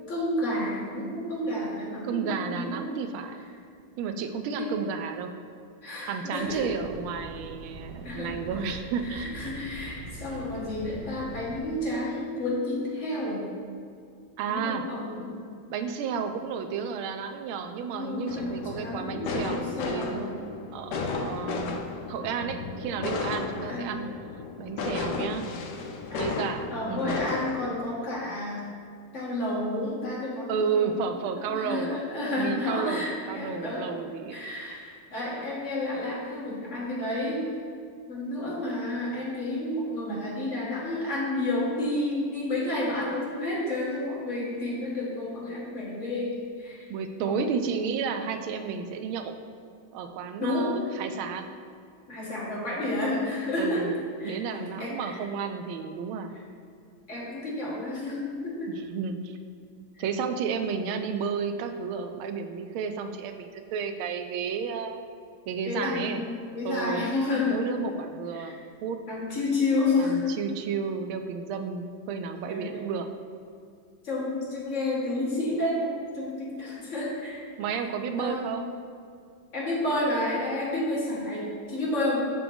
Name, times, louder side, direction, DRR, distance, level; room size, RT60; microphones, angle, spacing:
voice 1, 0.1-2.9 4.5-4.7 5.8-6.6 8.0-8.3 8.6-8.7 9.0-13.5 14.5-15.4 17.9-20.3 23.4-23.9 26.1-26.4 26.7-28.6 29.1-31.0 31.4-34.0 34.3-37.5 38.1-46.9 47.2-47.5 50.4-50.7 52.1-53.8 54.2-55.2 57.1-58.7 60.0-60.1 65.6-67.7 68.3-68.5 69.1-70.2 72.5-72.6 74.0-77.4 78.2-78.5 79.5-82.2, left 2 dB, 40° left, -6 dB, 1.7 m, -30 dB
voice 2, 2.0-3.4 4.0-5.3 6.1-9.5 14.4-14.8 15.7-21.8 22.1-24.1 24.6-25.5 26.2-27.3 30.5-32.0 32.4-33.0 33.3-34.4 40.1-40.2 46.9-49.3 49.9-51.5 53.6-54.0 54.2-56.3 58.9-59.4 60.0-65.0 65.4-66.2 66.6-67.0 67.5-68.5 68.8-69.0 70.0-73.1 77.6-78.8, right 6 dB, 85° right, 7 dB, 1.4 m, -32 dB
sound 1, 6.4-11.6, right 1 dB, 50° right, 2.4 m, -42 dB
sound 2, 18.3-27.7, left 4 dB, 70° left, 1.1 m, -34 dB
7.4 x 6.1 x 3.4 m, 2.3 s
omnidirectional pair, 2.2 m